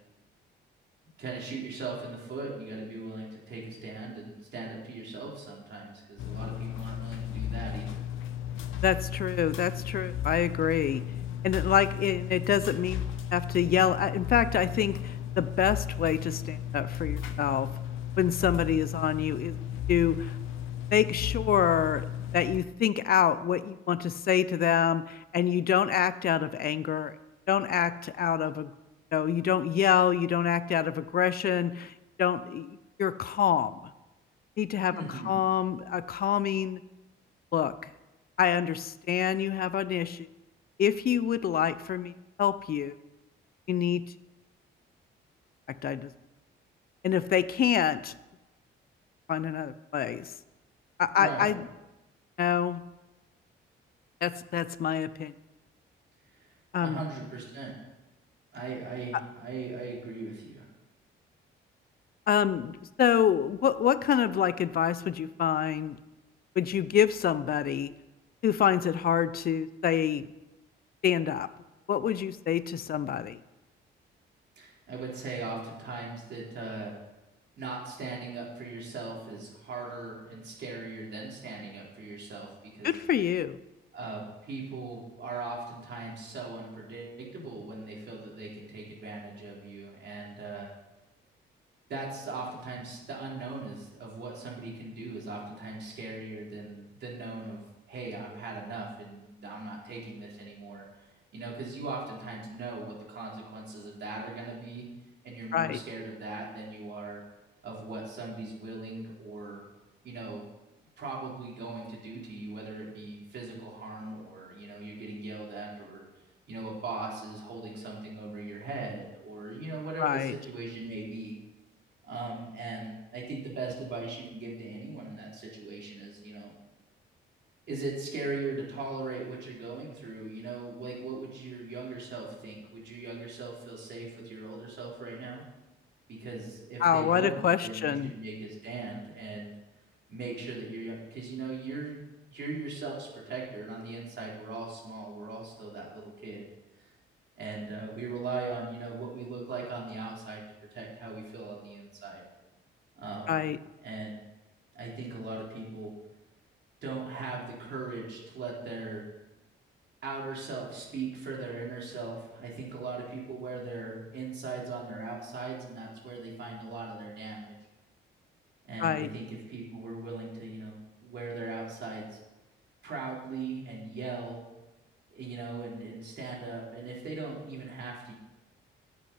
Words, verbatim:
kind of shoot yourself in the foot. You got to be willing to take a stand and stand up to yourself sometimes, because a lot of people aren't willing to do that either. That's true. That's true. I agree. And it, like, it, it doesn't mean you have to yell. In fact, I think the best way to stand up for yourself when somebody is on you is to make sure that you think out what you want to say to them, and you don't act out of anger. Don't act out of a, you know, you don't yell. You don't act out of aggression. You don't. You're calm. You need to have a calm, a calming look. I understand you have an issue. If you would like for me to help you, you need to act. I just, and if they can't, find another place. I, I, I you know, that's that's my opinion. A Um, hundred percent. I, I, I, I agree with you. um, so what what kind of like advice would you find, would you give somebody who finds it hard to say stand up? What would you say to somebody? I would say oftentimes that uh, not standing up for yourself is harder and scarier than standing up for yourself, Good because for you. uh, people are oftentimes so unpredictable when they feel that they can take advantage of you, and uh, that's oftentimes the unknown is of what somebody can do is oftentimes scarier than the known of, hey, I've had enough and I'm not taking this anymore. You know, because you oftentimes know what the consequences of that are going to be, and you're more Right. scared of that than you are of what somebody's willing or, you know, probably going to do to you, whether it be physical harm or, you know, you're getting yelled at, or, you know, a boss is holding something over your head, or, you know, whatever the Right. situation may be. Um, and I think the best advice you can give to anyone in that situation is, you know, is it scarier to tolerate what you're going through? You know, like what would your younger self think? Would your younger self feel safe with your older self right now? Because if Oh, they what a wouldn't, then you question. should make a stand and make sure that you're young. Because you know you're you're yourself's protector, and on the inside we're all small. We're all still that little kid, and uh, we rely on you know what we look like on the outside to protect how we feel on the inside. Um, Right. and I think a lot of people don't have the courage to let their outer self speak for their inner self. I think a lot of people wear their insides on their outsides, and that's where they find a lot of their damage. And I Right. think if people were willing to, you know, wear their outsides proudly and yell, you know, and, and stand up, and if they don't even have to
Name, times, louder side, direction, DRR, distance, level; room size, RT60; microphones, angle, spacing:
voice 1, 1.2-8.1 34.9-35.4 51.1-51.5 56.3-56.5 56.8-57.8 58.5-60.7 74.6-76.9 77.6-82.5 82.7-83.0 83.9-90.7 91.9-104.9 105.2-107.2 107.6-109.6 110.0-110.4 111.0-116.0 116.5-121.4 122.0-126.5 127.7-135.4 136.1-139.6 140.1-142.0 142.3-146.5 146.8-146.9 147.4-150.4 150.7-152.2 153.0-153.4 153.8-154.2 154.7-155.9 156.8-159.1 160.0-167.6 168.7-172.2 172.8-174.4 175.1-178.1, right 3 dB, 60° right, -3 dB, 4.0 m, -39 dB
sound 1, 6.2-22.6, left 10 dB, 85° left, 0.7 m, -35 dB
voice 2, 8.8-11.0 11.4-13.0 13.3-17.7 18.2-19.5 19.9-20.4 20.9-22.1 22.3-27.1 27.5-28.7 29.1-33.7 34.6-34.9 35.3-36.8 37.5-37.9 38.4-40.3 40.8-42.1 42.4-43.0 43.7-44.0 45.8-46.1 47.0-48.1 49.3-50.3 51.0-51.6 52.4-52.8 54.2-55.3 56.7-57.0 62.3-66.0 66.6-67.9 68.4-70.3 71.0-71.5 71.9-73.4 82.8-83.6 105.5-105.8 120.0-120.3 136.8-138.1 153.3-153.6 168.8-169.1, left 9 dB, 50° left, 16 dB, 0.5 m, -26 dB
9.8 x 8.4 x 5.6 m, 1.0 s
cardioid pair, 90°, 20 cm